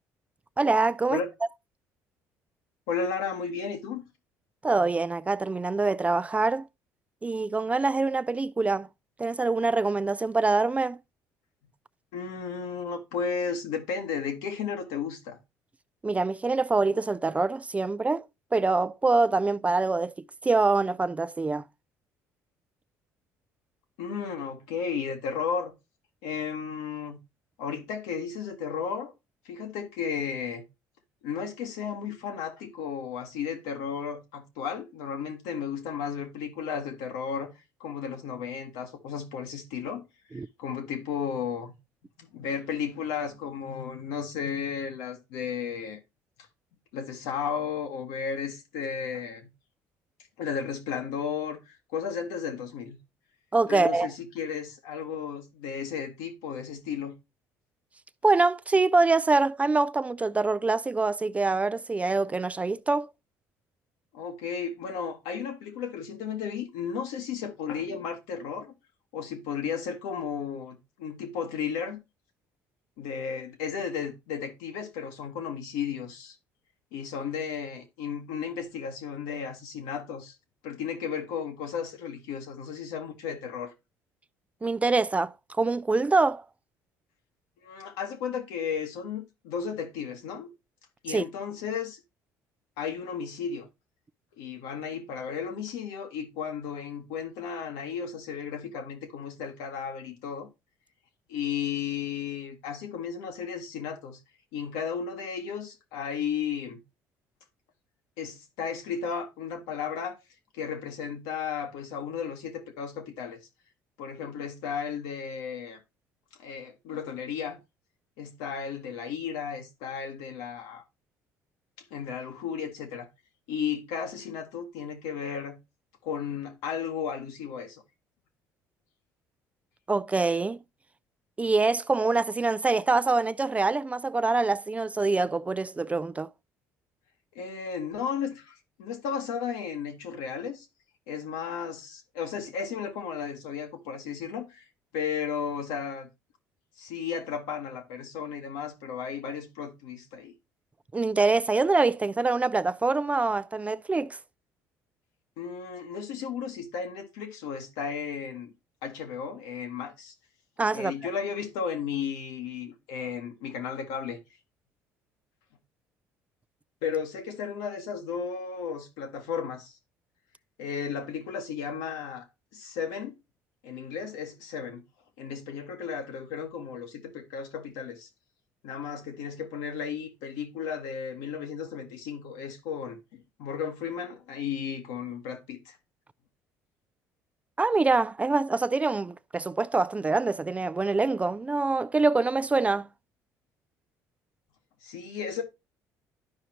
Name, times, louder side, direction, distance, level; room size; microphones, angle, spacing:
voice 1, 0.6-1.2 4.6-6.7 7.2-8.9 9.2-11.0 16.0-18.3 18.5-20.1 20.4-21.6 40.3-40.5 53.5-54.1 58.2-63.1 84.6-86.4 91.1-91.2 129.9-130.6 131.4-136.3 150.9-154.2 160.6-160.9 187.6-192.9, right 3 dB, 20° right, 0.3 m, -25 dB
voice 2, 2.9-4.1 12.1-15.4 24.0-25.7 26.2-27.2 27.6-29.1 29.4-30.6 31.2-37.5 37.8-40.0 40.3-41.7 42.2-46.0 46.9-49.5 50.4-53.0 53.7-57.2 64.1-68.7 69.1-72.0 73.0-76.4 76.9-80.3 80.6-83.7 87.6-90.5 91.0-92.0 92.8-93.7 94.4-100.5 101.3-104.2 104.5-106.8 108.2-110.2 110.5-113.4 114.0-115.8 116.4-117.6 118.2-120.8 121.9-123.1 123.5-125.6 126.0-127.8 137.3-140.7 141.1-144.6 144.9-146.1 146.8-150.3 155.4-158.5 158.8-160.1 160.7-164.2 166.8-169.8 170.6-172.3 172.5-173.1 173.6-174.8 175.2-178.1 178.6-185.8 194.8-195.4, left 7 dB, 85° left, 1.4 m, -34 dB
11.5 x 5.0 x 2.9 m
supercardioid pair, 85°, 7 cm